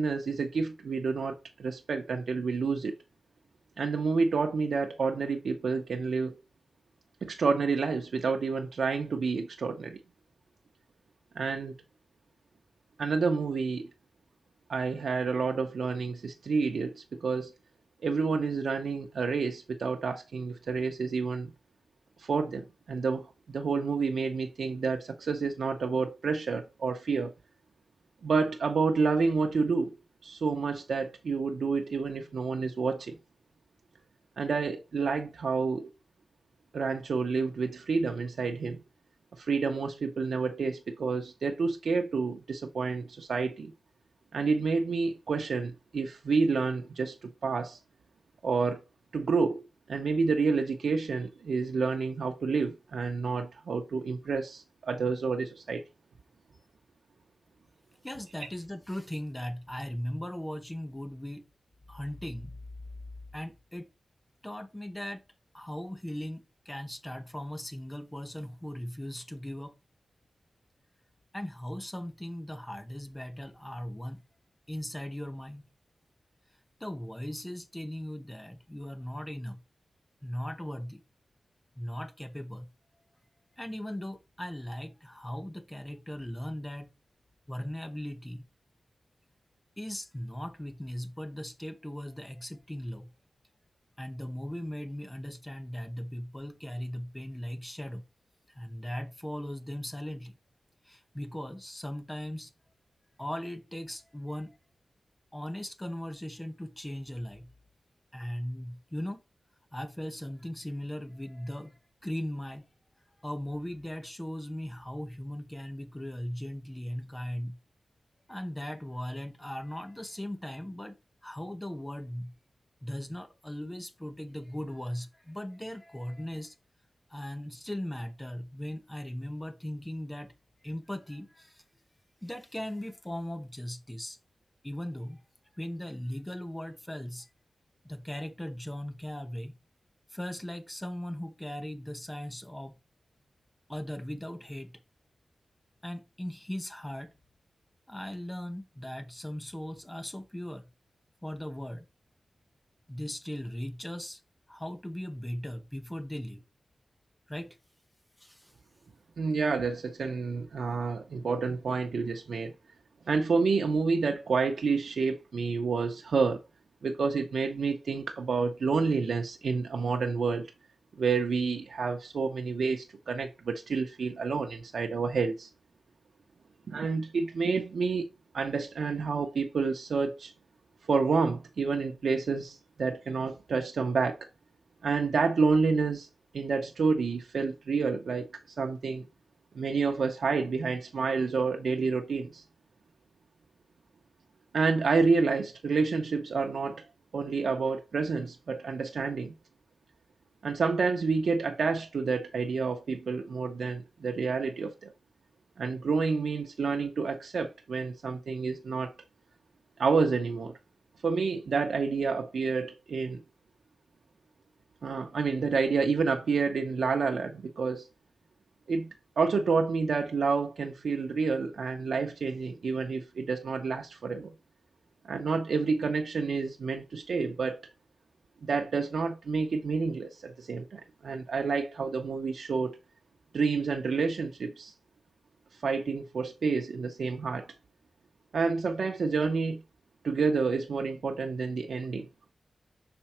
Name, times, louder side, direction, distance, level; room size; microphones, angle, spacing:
voice 1, 0.0-2.9 3.8-6.4 7.2-10.0 11.3-11.8 13.0-13.9 14.7-17.5 18.0-21.5 22.2-27.3 28.2-30.0 30.2-33.2 34.4-35.9 36.7-38.8 39.3-43.7 44.3-47.8 48.4-48.8 49.1-49.6 49.9-55.8 159.2-162.5 163.1-166.4 166.8-170.5 171.0-175.5 176.7-178.1 178.3-180.3 180.9-184.3 184.8-186.1 186.3-188.3 188.6-189.1 189.5-192.4 194.5-196.8 197.1-199.3 200.4-204.9 205.6-208.9 209.8-210.6 211.0-213.2 214.8-217.9 218.7-218.9 219.2-224.3 225.0-227.6 228.4-232.8 233.3-234.7 235.6-237.5 238.3-239.6 240.0-242.1, right 4 dB, 85° right, 0.7 m, -29 dB
voice 2, 58.0-61.5 61.9-62.6 63.3-63.9 64.4-65.2 65.5-69.7 71.3-74.2 74.7-75.7 76.8-79.6 80.2-81.0 81.8-82.7 83.6-86.9 87.5-88.5 89.8-93.1 94.0-98.0 98.5-100.4 100.8-102.5 103.2-104.6 105.3-107.5 108.1-109.2 109.7-112.7 113.2-117.6 118.3-121.0 121.2-122.3 122.8-126.6 127.1-130.3 130.6-131.6 132.2-134.2 134.6-135.2 135.6-137.3 137.8-139.6 140.1-142.8 143.7-144.8 145.8-147.2 147.9-150.7 151.2-151.9 152.9-154.2 154.5-156.4 157.3-157.6 158.2-158.5, equal, 10° left, 0.7 m, -38 dB
6.0 x 4.3 x 4.3 m
wide cardioid pair, 155°, 0 cm